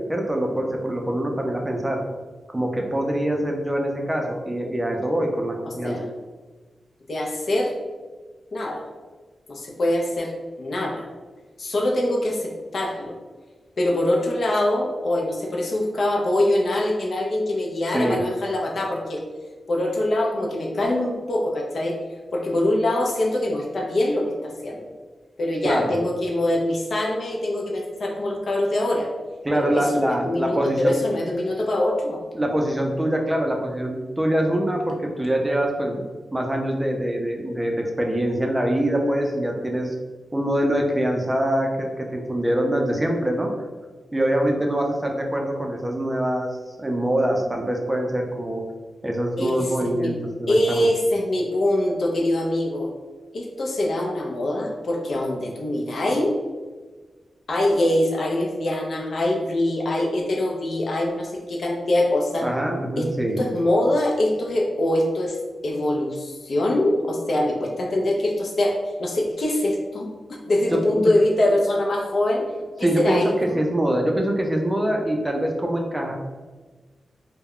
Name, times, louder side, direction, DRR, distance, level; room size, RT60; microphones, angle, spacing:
voice 1, 0.0-2.0 2.5-6.0 17.9-18.2 25.6-25.9 29.4-31.0 32.3-36.0 36.3-39.9 40.3-43.5 44.1-46.5 46.8-48.6 49.0-50.9 62.4-63.4 70.7-71.1 72.8-76.1, right 1 dB, 20° right, 1 dB, 0.5 m, -24 dB
voice 2, 5.6-6.1 7.1-7.7 8.5-8.8 9.5-11.0 11.6-13.1 13.8-19.2 19.7-22.0 22.3-24.8 25.4-29.1 29.5-32.2 49.4-50.1 50.5-52.9 53.3-56.4 57.5-62.5 63.0-63.1 63.4-65.4 65.6-72.5 72.8-73.6, left 1 dB, 65° left, 0 dB, 0.5 m, -23 dB
2.2 x 2.1 x 3.6 m, 1.3 s
cardioid pair, 55°, 0 cm